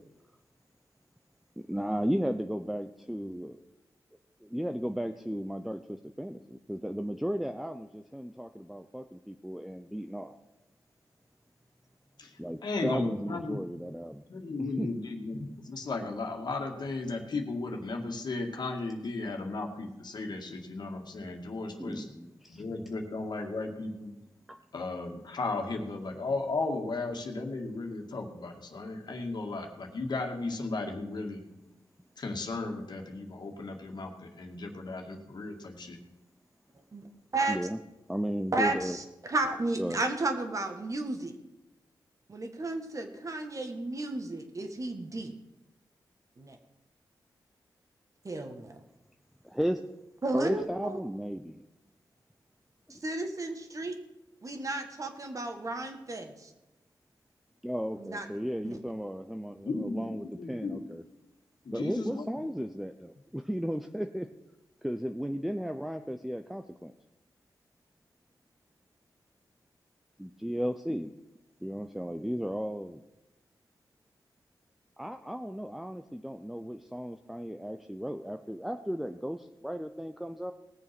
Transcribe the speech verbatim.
Nah, you had to go back to you had to go back to My Dark Twisted Fantasy, because the, the majority of that album was just him talking about fucking people and beating off. Like that was the majority of that album. It's like a lot, a lot of things that people would have never said. Kanye did had a mouthpiece to say that shit. You know what I'm saying? George Bush, George Bush don't like white people. Uh, Kyle Hitler, like all, all the wild shit that nigga really talk about. So I ain't, I ain't gonna lie. Like you gotta be somebody who really concerned with that, that you gonna open up your mouth and, and jeopardize your career type shit. That's, yeah, I mean, that's Kanye. I'm talking about music. When it comes to Kanye music, is he deep? No. Hell no. His first album, maybe. Citizen Street. We not talking about Rhyme Fest. Oh, okay. Not, so yeah, you talking about him along with the pen, okay. But what, what songs is that though? You know what I'm saying? Because when he didn't have Rhyme Fest, he had Consequence. G L C. You know what I'm saying? Like these are all. I I don't know. I honestly don't know which songs Kanye actually wrote after after that Ghostwriter thing comes up.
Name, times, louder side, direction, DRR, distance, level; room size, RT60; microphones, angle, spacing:
voice 1, 1.7-3.6 4.4-10.3 12.4-14.2 14.6-14.9 21.8-22.6 24.5-24.6 37.5-37.8 38.1-39.0 39.8-40.0 49.4-49.8 50.3-51.6 52.9-53.0 57.6-61.0 61.7-64.3 64.8-66.9 70.2-71.1 71.6-73.0 75.0-80.5, equal, ahead, 7 dB, 0.7 m, -35 dB
voice 2, 12.6-13.6 14.3-22.1 22.5-24.1 24.7-31.4 32.2-36.0 59.5-60.8 61.6-62.3 62.6-62.7, left 3 dB, 65° left, 3 dB, 2.1 m, -35 dB
voice 3, 38.5-41.4 42.3-45.3 46.4-46.6 48.2-48.8 50.2-51.0 53.0-54.0 54.4-56.5 58.0-58.3 58.6-58.8, right 2 dB, 45° right, 5 dB, 1.9 m, -33 dB
18.5 x 7.0 x 6.1 m, 0.98 s
cardioid pair, 60°, 8 cm